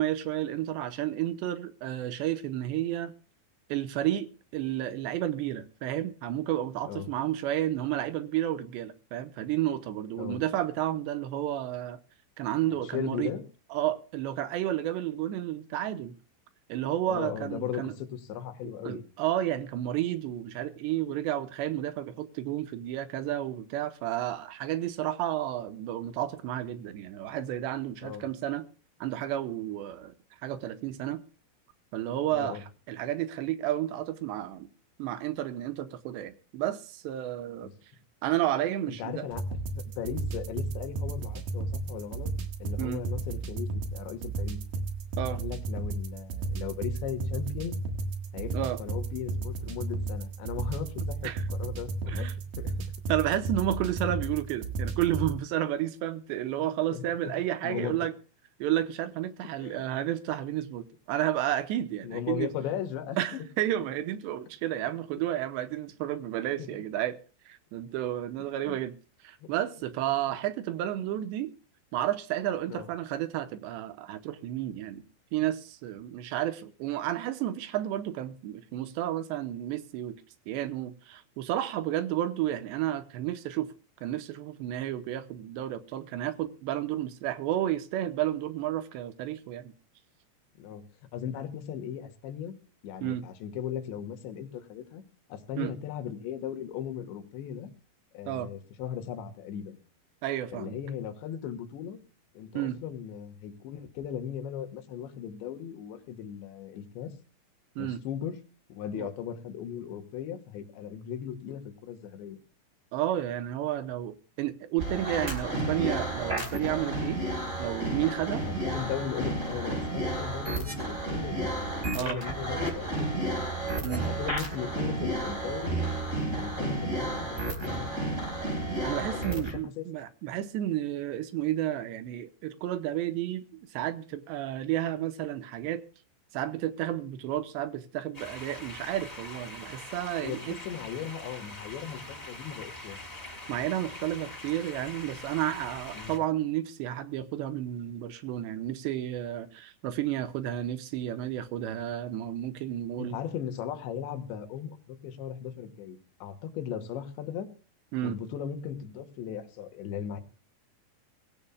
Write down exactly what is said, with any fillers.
ميال شويه الانتر عشان انتر آه، شايف ان هي الفريق الل- اللعيبه كبيره، فاهم؟ ممكن ابقى متعاطف اه معاهم شويه ان هم لعيبه كبيره ورجاله، فاهم؟ فدي النقطه برضو. اه والمدافع بتاعهم ده اللي هو كان عنده كان اتشيربي مريء. ده. اه اللي هو كان ايوه اللي جاب الجون التعادل، اللي هو اه اه ده كان برضه كان قصته الصراحة حلوة قوي. اه يعني كان مريض ومش عارف ايه ورجع، وتخيل مدافع بيحط جون في الدقيقة كذا وبتاع. فالحاجات دي صراحة ببقى متعاطف معاها جدا. يعني واحد زي ده عنده مش عارف اه كام سنة، عنده حاجة و حاجة و30 سنة. فاللي هو اه ح- الحاجات دي تخليك قوي متعاطف مع مع انتر ان انتر تاخدها يعني. بس آه، حصل. انا لو عليا انت مش عارف ده. انا باريس لسه قاري خبر، ما اعرفش هو صح ولا غلط، ان هو امم ناصر الخليفي رئيس الباريس قال اه لك لو ال... لو باريس خدت تشامبيونز هيفتح اه قنوات بي ان سبورت لمده سنه. انا ما اعرفش صحه القرار ده والله. انا بحس ان هما كل سنه بيقولوا كده يعني. كل سنه باريس فاهم اللي هو خلاص تعمل اي حاجه يقول هو لك يقول لك مش عارف هنفتح ال- هنفتح بين سبورت. انا هبقى اكيد يعني هو ما اكيد. بياخدهاش بقى. ايوه ما هي دي بتبقى مشكله يا عم. خدوها يا عم، عايزين نتفرج ببلاش يا جدعان. انتوا ناس غريبه جدا. بس فحته البالون دور دي ما اعرفش ساعتها لو انتر اه فعلا خدتها هتبقى هتروح لمين يعني. في ناس مش عارف، وانا حاسس ان مفيش حد برضو كان في مستوى مثلا ميسي وكريستيانو وصلاح بجد برضو يعني. انا كان نفسي اشوفه كان نفسي اشوفه في النهائي وبياخد دوري ابطال. كان هياخد بالون دور مستريح، وهو يستاهل بالون دور مره في تاريخه يعني. اه اصل انت عارف مثلا ايه اسبانيا، يعني امم عشان كده بقول لك لو مثلا انتر خدتها، اسبانيا امم هتلعب اللي هي دوري الامم الاوروبيه ده اه آه، في شهر سبعة تقريبا. ايوه فاللي هي فاهمك. هي لو خدت البطوله، انت امم اصلا آه، هيكون كده لامين يامال مثلا واخد الدوري وواخد ال- الكاس امم والسوبر، وادي يعتبر خد امم الاوروبيه، فهيبقى رجله تقيله في الكره الذهبيه. اه يعني هو لو إن- قول تاني كده يعني. لو اسبانيا لو اسبانيا عملت ايه؟ لو مين خدها؟ هتلاقي الدوري الأوروبي، أو لو اسبانيا خدت الدوري الأوروبي وكده اه لامين يامال هيبقى رجله تقيله، امم فهو كده ممكن يخلص الدوري ويخلص النهائي ويروح للنهائي. انا بحس ان فالمرشح اساسي. بحس ان اسمه ايه ده يعني. الكرة الذهبية دي ساعات بتبقى ليها مثلا حاجات، ساعات بتتاخد بالبطولات وساعات بتتاخد بأداء. مش عارف والله بحسها هي يعني. تحس معاييرها اه معاييرها الفترة دي ما بقتش واحدة. معاييرها مختلفة كتير يعني. بس أنا مم. طبعا نفسي حد ياخدها من برشلونة يعني. نفسي آه، رافينيا ياخدها، نفسي يامال ياخدها. ممكن انت نقول. عارف ان صلاح هيلعب أمم أفريقيا شهر حداشر الجاي، اعتقد لو صلاح خدها مم. والبطولة ممكن تضاف لإحصاء للمعايير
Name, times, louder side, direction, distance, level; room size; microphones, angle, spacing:
voice 1, 0.0-3.1 3.7-12.0 12.4-13.3 13.7-16.2 16.7-17.9 18.9-28.6 29.0-30.1 30.4-31.2 31.9-32.6 32.9-34.7 35.0-37.7 38.2-39.3 42.8-43.0 45.2-45.4 48.5-48.8 51.2-51.4 52.1-52.3 53.1-58.1 58.6-62.5 63.2-67.2 67.5-68.9 69.2-71.5 71.9-75.0 75.3-80.2 80.5-83.7 84.0-89.7 93.0-93.2 95.6-95.7 98.3-98.5 100.2-100.8 102.5-102.8 107.8-108.0 108.9-109.1 112.9-117.2 117.6-118.4 121.9-122.2 123.8-124.1 128.8-135.8 136.3-140.6 143.5-153.2 157.9-158.2, right 13 dB, 80° right, 3.0 m, -31 dB
voice 2, 12.8-13.5 17.1-19.1 28.0-28.3 32.3-32.6 38.9-42.3 42.6-44.6 45.3-47.8 48.3-52.3 52.6-52.7 56.6-57.3 57.6-58.0 59.6-59.8 62.0-63.5 66.6-66.7 68.6-68.8 69.4-69.5 72.7-72.9 90.6-90.9 91.1-92.6 92.8-95.0 95.3-97.7 98.1-99.8 100.5-102.0 102.4-107.1 107.8-108.4 108.7-112.4 118.4-121.5 122.0-123.4 123.9-125.8 126.1-128.2 129.0-129.9 140.2-143.0 145.9-146.2 153.0-157.5 158.0-160.2, left 9 dB, 80° left, 3.6 m, -37 dB
sound 1, 39.3-55.4, right 3 dB, 60° right, 2.8 m, -34 dB
sound 2, 114.8-129.6, right 1 dB, 15° right, 4.6 m, -32 dB
sound 3, 138.1-146.2, left 1 dB, 10° left, 5.9 m, -43 dB
23.5 x 14.0 x 2.3 m
omnidirectional pair, 5.1 m